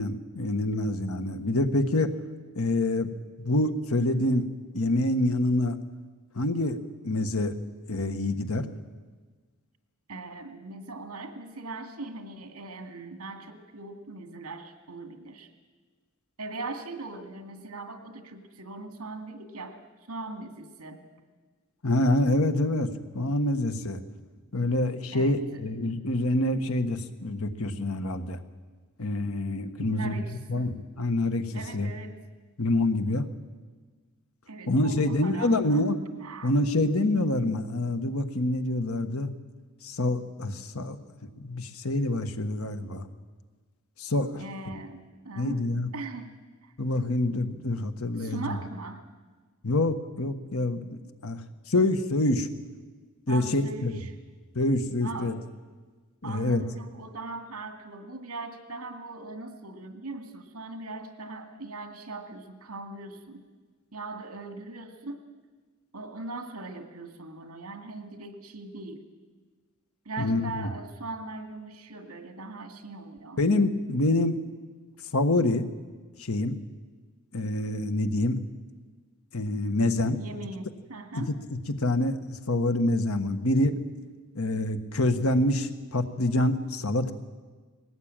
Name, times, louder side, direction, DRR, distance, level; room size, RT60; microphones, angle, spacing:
voice 1, 0.0-2.1 2.5-3.1 3.4-4.5 4.7-5.8 6.3-6.8 7.0-7.6 7.9-8.7 21.8-22.9 23.1-24.0 24.5-28.4 29.0-30.1 30.5-31.4 31.7-31.9 32.6-33.3 34.7-35.9 36.4-39.3 39.8-41.0 41.4-43.1 44.0-44.4 45.4-45.9 46.8-48.6 49.6-51.4 51.7-52.5 53.3-53.9 54.5-55.3 56.2-56.6 70.2-70.7 73.4-74.4 75.1-75.6 76.2-76.6 77.3-78.4 79.3-80.2 81.1-81.3 81.7-83.8 84.3-87.1, left 2 dB, 70° left, 9 dB, 1.4 m, -26 dB
voice 2, 10.1-15.5 16.4-19.8 20.1-21.0 25.1-25.6 29.9-30.7 31.5-32.2 34.5-36.0 36.2-36.5 44.4-46.3 46.6-46.7 48.1-49.0 53.3-54.2 55.0-55.4 56.2-63.4 63.9-65.3 65.9-69.1 70.1-73.4 80.0-81.3, right 2 dB, 75° right, 6 dB, 2.3 m, -40 dB
20.5 x 17.5 x 8.9 m, 1.4 s
head